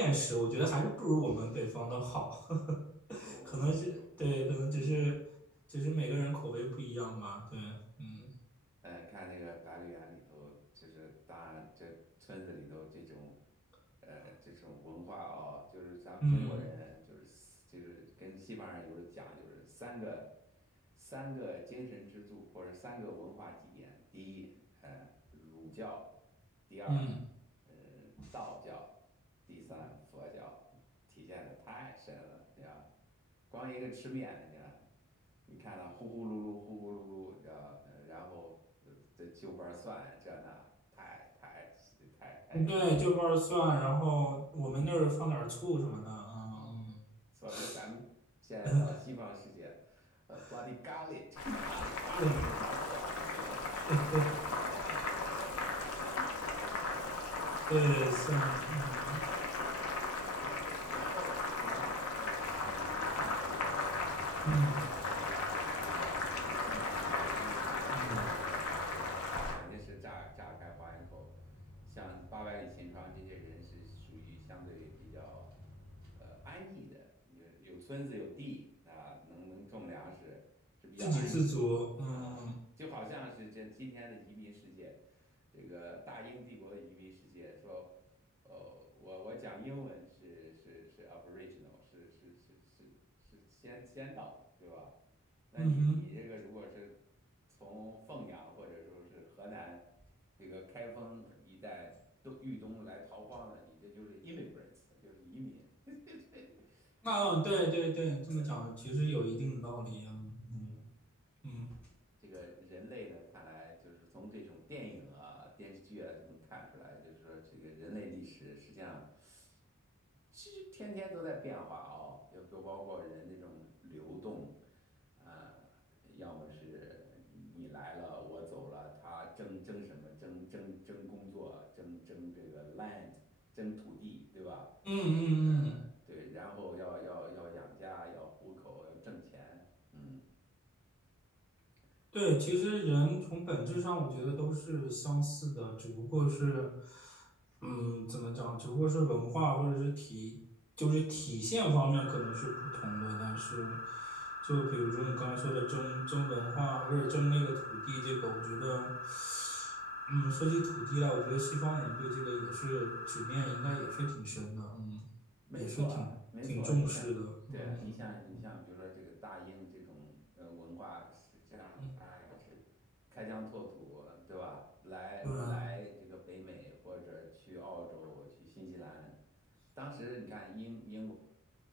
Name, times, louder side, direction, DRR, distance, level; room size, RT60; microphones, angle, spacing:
voice 1, 0.0-2.8 3.1-5.1 5.7-8.3 16.2-16.6 26.9-27.1 28.2-28.3 42.5-47.0 47.5-47.7 48.6-48.8 52.1-52.3 53.9-54.3 54.8-55.0 55.9-56.1 57.7-59.2 64.4-64.8 67.9-68.3 81.0-82.6 95.6-96.0 107.0-110.7 111.4-111.7 134.8-135.8 142.1-147.2 147.6-150.4 150.8-159.8 160.1-165.0 165.5-166.0 166.5-168.0 168.3-168.4 171.8-171.9 175.2-175.6, right 2 dB, 5° left, -6 dB, 0.9 m, -34 dB
voice 2, 3.1-4.1 4.7-5.2 8.8-13.4 14.0-20.3 21.0-26.1 26.7-27.1 27.7-28.9 29.5-30.6 31.1-32.9 33.5-34.8 35.5-43.1 44.3-44.4 46.5-46.9 47.3-48.1 48.4-54.1 54.5-57.8 59.0-59.3 60.2-60.6 60.9-63.9 64.5-65.7 66.6-71.3 71.9-75.5 76.2-80.4 80.8-81.6 82.1-82.5 82.8-85.0 85.5-87.9 88.4-93.0 93.2-94.9 95.5-97.0 97.5-99.8 100.4-102.0 102.2-106.9 108.3-108.6 110.5-110.9 112.2-119.6 120.3-124.7 125.2-125.7 126.0-133.2 133.5-134.7 135.4-139.7 139.9-140.3 165.5-167.1 167.5-172.6 173.1-179.2 179.8-181.1, equal, 15° right, -3 dB, 0.5 m, -49 dB
Boiling, 51.4-69.6, left 3 dB, 70° left, 0.5 m, -37 dB
sound 1, 62.4-76.6, left 1 dB, 50° right, 1.1 m, -54 dB
sound 2, 151.9-164.1, left 2 dB, 80° right, 1.2 m, -42 dB
2.5 x 2.1 x 3.4 m, 0.74 s
head